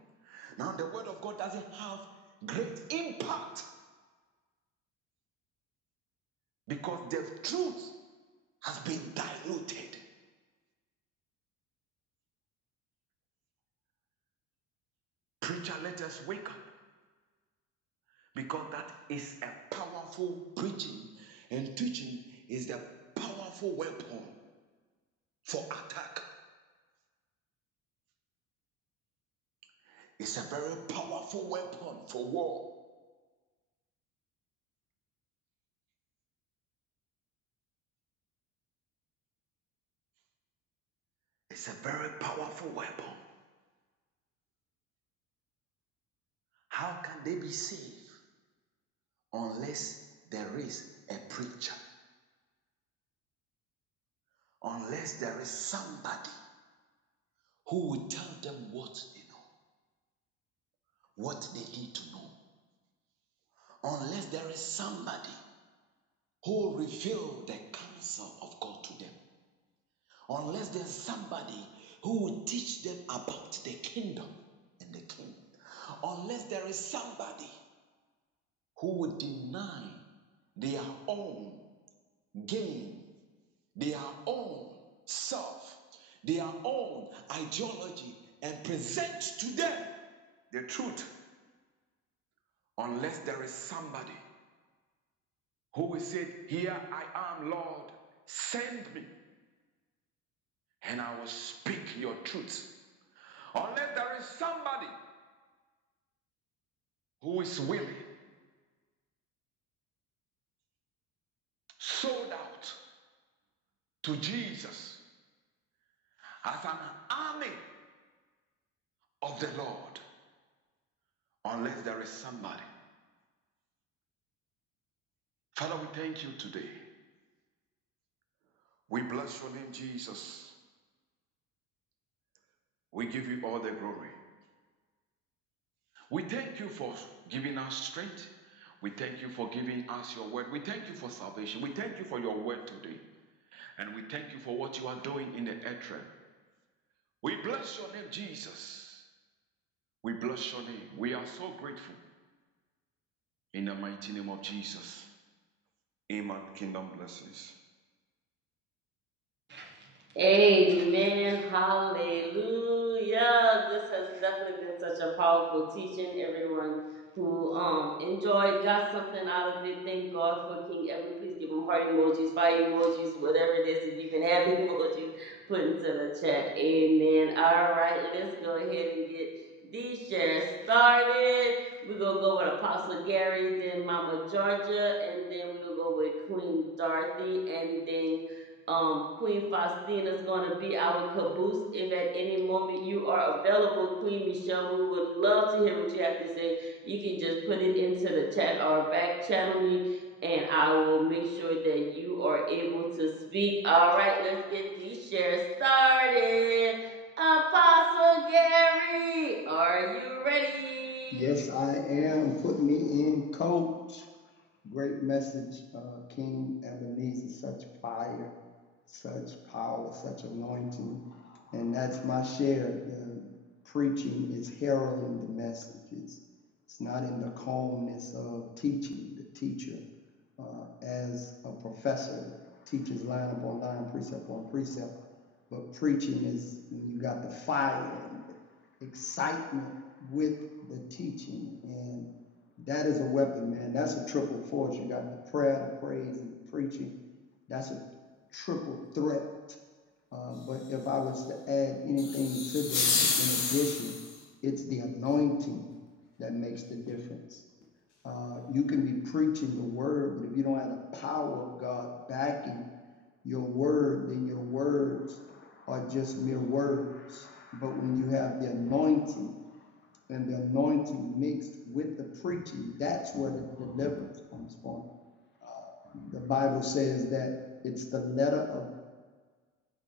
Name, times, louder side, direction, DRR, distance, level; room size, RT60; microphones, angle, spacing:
voice 1, 0.2-2.1 2.4-3.7 6.7-7.9 8.6-10.0 15.4-16.6 18.3-22.9 23.2-24.3 25.5-26.3 29.9-32.6 41.5-43.2 46.7-48.2 49.3-50.0 50.3-51.8 54.6-56.4 57.7-59.5 61.2-62.3 63.6-65.4 66.4-69.1 70.1-74.3 74.8-77.6 78.8-80.0 80.6-81.6 82.3-83.0 83.8-84.8 85.1-88.1 88.4-89.9 90.5-91.1 92.8-94.2 95.7-97.9 98.3-99.1 100.8-102.7 103.2-105.0 107.2-108.1 111.8-112.8 114.0-115.0 116.2-117.6 119.2-120.1 121.4-122.7 125.5-126.9 128.9-130.5 132.9-134.2 136.0-143.0 143.5-146.1 147.2-149.1 150.0-152.0 153.5-155.1 156.1-157.6, right 7 dB, 55° right, 7 dB, 0.8 m, -38 dB
voice 2, 160.1-166.8 167.2-179.3 179.6-181.5 181.8-188.2 188.7-206.7 207.2-211.2, right 2 dB, 30° right, 1 dB, 1.1 m, -28 dB
voice 3, 211.1-214.0 214.6-217.6 217.8-218.3 218.9-223.2 223.7-226.2 226.8-229.1 229.3-229.8 230.4-232.3 232.7-234.9 235.5-238.2 238.8-239.7 240.0-240.3 240.6-242.1 242.7-245.0 245.3-246.9 247.5-247.8 248.3-249.2 250.1-254.0 254.4-255.7 256.2-257.0 257.3-257.4 258.0-262.7 263.2-269.3 270.1-271.4 271.7-271.9 272.1-274.8 275.4-277.3 277.6-278.7, left 4 dB, 30° left, 4 dB, 0.9 m, -32 dB
sound 1, 252.0-254.2, left 5 dB, 70° left, 1.0 m, -29 dB
10.0 x 4.1 x 3.2 m, 1.4 s
figure-of-eight pair, 60°, 36 cm